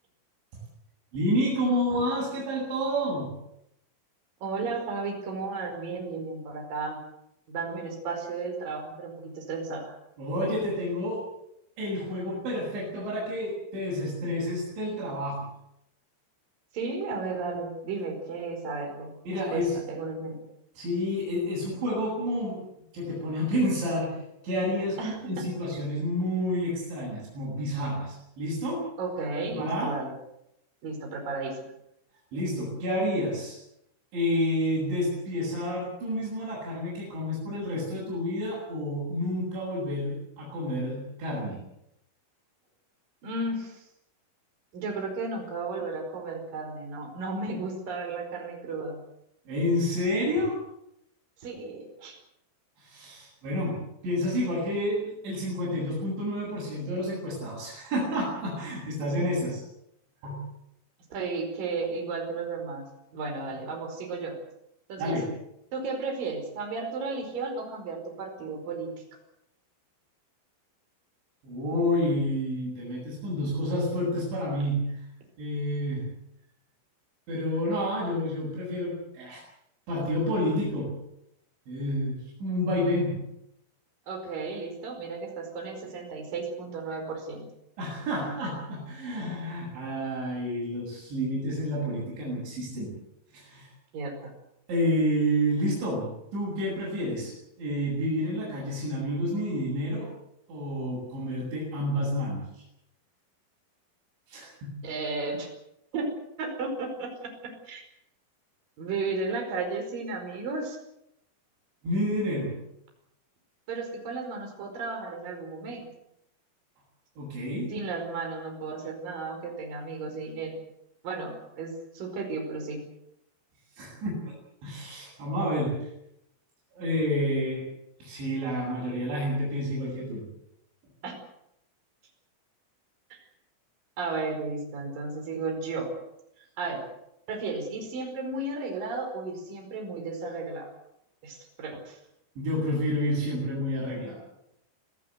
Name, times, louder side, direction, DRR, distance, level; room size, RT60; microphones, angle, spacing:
voice 1, 1.1-3.4 10.2-11.2 11.8-15.5 19.3-19.8 20.8-22.6 22.9-24.2 24.4-28.9 29.4-30.0 32.3-33.6 34.1-41.6 49.5-50.6 52.8-59.6 60.2-60.5 65.0-65.3 71.4-75.0 75.4-76.2 77.3-79.4 79.9-81.0 81.7-83.3 87.8-92.9 93.3-93.7 94.7-97.3 97.6-100.1 100.5-102.5 104.3-104.8 111.8-112.6 117.2-117.8 123.7-124.2 124.6-125.9 126.7-127.7 128.0-130.3 142.4-144.2, equal, 65° right, -6 dB, 10.0 m, -29 dB
voice 2, 4.4-7.0 7.5-9.9 16.7-20.4 25.0-25.2 29.0-30.1 30.8-31.6 43.2-43.8 44.7-49.0 51.4-52.2 61.1-62.8 63.1-64.4 64.9-65.2 65.7-68.9 84.1-87.4 93.9-94.3 104.8-105.5 105.9-107.8 108.8-110.8 113.7-115.8 117.7-120.6 121.0-122.8 131.0-131.1 134.0-135.9 136.6-136.8 137.3-140.7 141.2-142.0, right 3 dB, 45° right, 3 dB, 6.4 m, -34 dB
26.5 x 17.0 x 8.2 m, 0.80 s
omnidirectional pair, 5.6 m